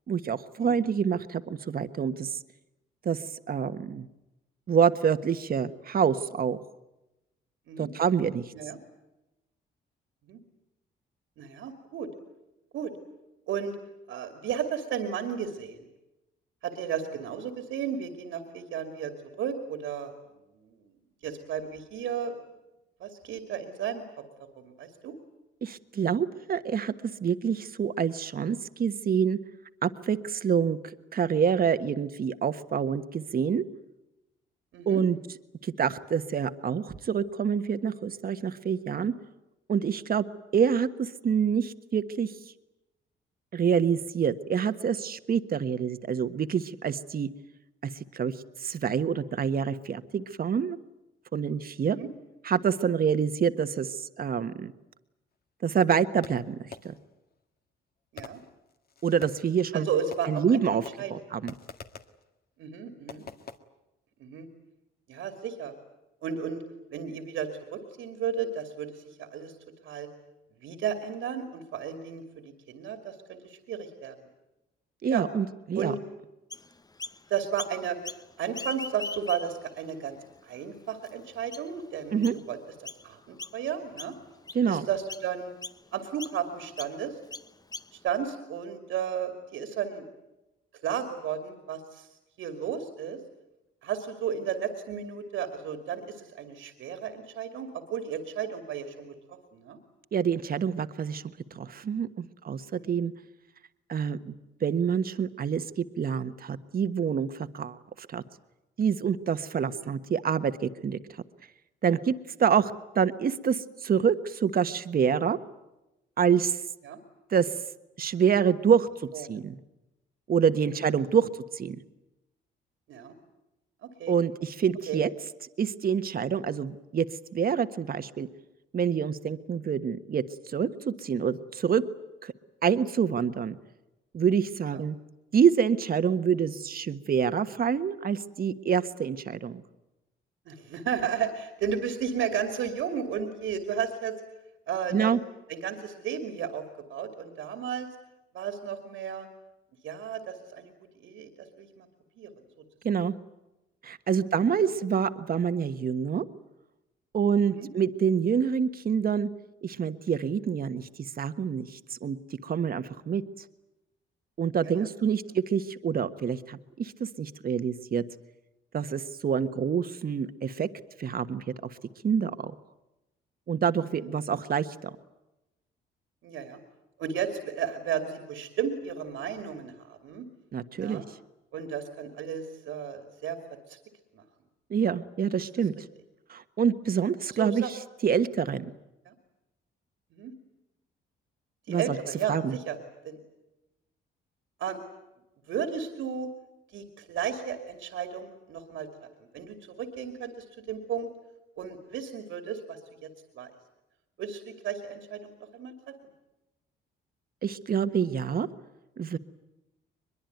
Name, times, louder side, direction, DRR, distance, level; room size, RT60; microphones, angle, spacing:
voice 1, 0.1-2.4 3.0-4.1 4.7-6.6 7.8-8.4 25.6-26.9 27.2-29.4 29.8-30.8 31.1-33.6 34.9-35.2 35.6-39.1 39.7-40.2 40.5-42.3 43.5-47.3 47.8-50.8 51.3-52.0 52.4-54.7 55.6-56.6 56.8-57.0 59.0-59.9 60.3-60.8 61.1-61.5 75.0-75.9 82.1-82.3 84.5-84.9 100.1-101.2 101.5-103.1 103.9-104.3 104.6-108.2 108.8-111.0 111.8-112.1 112.4-115.4 116.2-116.6 117.3-117.5 118.0-119.6 120.3-121.8 124.1-125.1 125.6-127.0 127.3-128.3 128.7-131.8 132.2-132.3 132.6-133.6 134.1-135.0 135.3-139.6 144.9-145.2 152.8-153.1 153.8-156.2 157.1-159.3 159.6-160.9 161.2-162.2 162.4-163.2 164.4-168.0 168.7-170.7 171.0-171.8 172.0-172.5 173.5-174.9 180.5-181.0 184.7-185.7 186.3-188.7 191.7-192.0 192.3-192.6 207.4-208.5 209.0-209.2, right 7 dB, 50° right, 11 dB, 1.4 m, -27 dB
voice 2, 11.4-12.1 12.7-12.9 13.5-13.8 14.1-15.9 16.6-20.1 20.5-20.7 21.2-22.3 23.0-24.0 24.6-25.1 34.7-35.0 51.8-52.1 58.1-58.4 59.7-60.7 61.0-61.1 62.6-63.2 64.2-64.5 65.1-65.7 66.2-66.6 66.9-69.6 69.8-70.1 70.6-74.3 75.1-75.2 75.7-76.0 77.3-78.0 78.4-80.2 80.4-82.6 83.0-84.1 84.7-85.5 85.9-87.2 87.9-90.0 90.8-92.1 92.4-93.2 93.8-99.8 102.7-103.1 109.7-109.9 116.8-117.0 119.1-119.4 120.6-120.8 122.9-123.1 123.8-124.2 124.9-125.0 134.7-134.8 140.5-144.2 144.7-145.2 145.5-146.6 146.9-147.9 148.3-149.3 149.8-150.7 151.0-151.9 152.2-152.3 152.6-152.7 154.1-154.4 157.4-157.7 164.6-164.9 173.8-174.1 176.2-176.6 177.0-180.3 180.7-181.0 181.5-183.4 183.7-183.8 184.1-184.2 187.3-187.7 189.1-189.2 190.1-190.3 191.6-192.8 193.0-193.2 194.6-194.8 195.5-196.3 196.7-199.1 199.3-201.1 201.6-203.1 203.3-203.5 204.2-206.0, right 8 dB, 80° right, 6 dB, 2.7 m, -34 dB
Fireworks, 56.2-57.2 58.2-59.5 60.1-60.6 60.9-62.2 63.1-63.6, left 5 dB, 50° left, 1.9 m, -46 dB
Chirp tweet, 76.5-77.2 77.6-78.2 78.5-79.7 80.3-80.4 81.0-81.1 81.5-81.8 82.2-82.4 82.8-83.0 83.4-83.7 84.0-84.6 85.1-85.3 85.6-85.8 86.2-86.4 86.8-86.9 87.3-88.1, left 3 dB, 20° left, 0.9 m, -39 dB
23.0 x 22.5 x 9.3 m, 0.95 s
cardioid pair, 90°, 20 cm